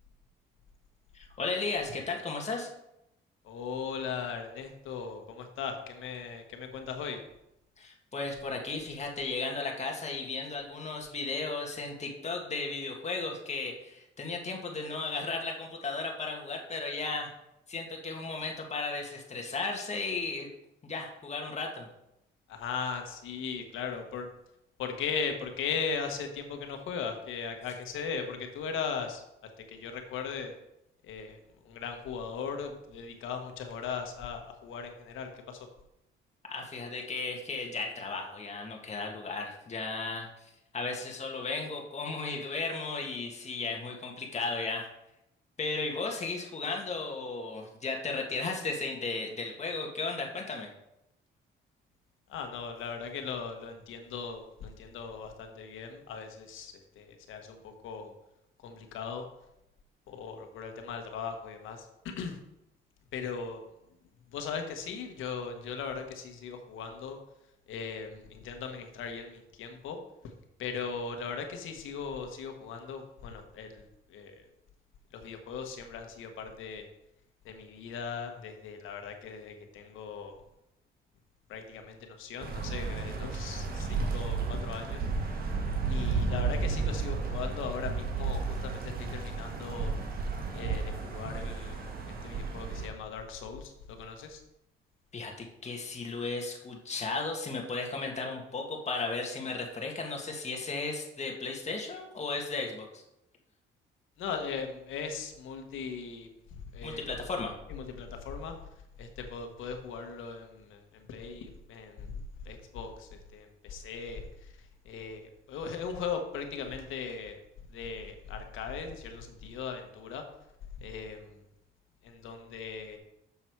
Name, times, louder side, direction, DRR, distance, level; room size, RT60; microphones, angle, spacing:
voice 1, 1.1-2.7 7.8-17.3 17.7-20.5 20.8-21.9 36.5-44.9 45.6-50.7 95.1-103.0 106.8-107.5, left 3 dB, 35° left, 1 dB, 1.7 m, -35 dB
voice 2, 3.4-7.2 22.5-24.3 24.8-29.2 29.6-30.5 31.0-35.7 52.3-58.1 58.6-59.2 60.1-62.4 63.1-63.6 64.3-67.2 67.7-70.0 70.6-74.4 75.1-76.9 77.4-80.4 81.5-85.1 85.9-89.9 90.5-91.8 92.1-94.4 104.2-106.3 106.7-107.0 107.7-108.6 109.0-114.5 114.8-117.4 117.7-120.2 120.8-121.4 122.0-123.0, left 6 dB, 85° left, 5 dB, 1.3 m, -38 dB
sound 1, 82.4-92.9, right 4 dB, 50° right, 1.8 m, -33 dB
7.1 x 5.6 x 4.6 m, 0.85 s
cardioid pair, 90°, 20 cm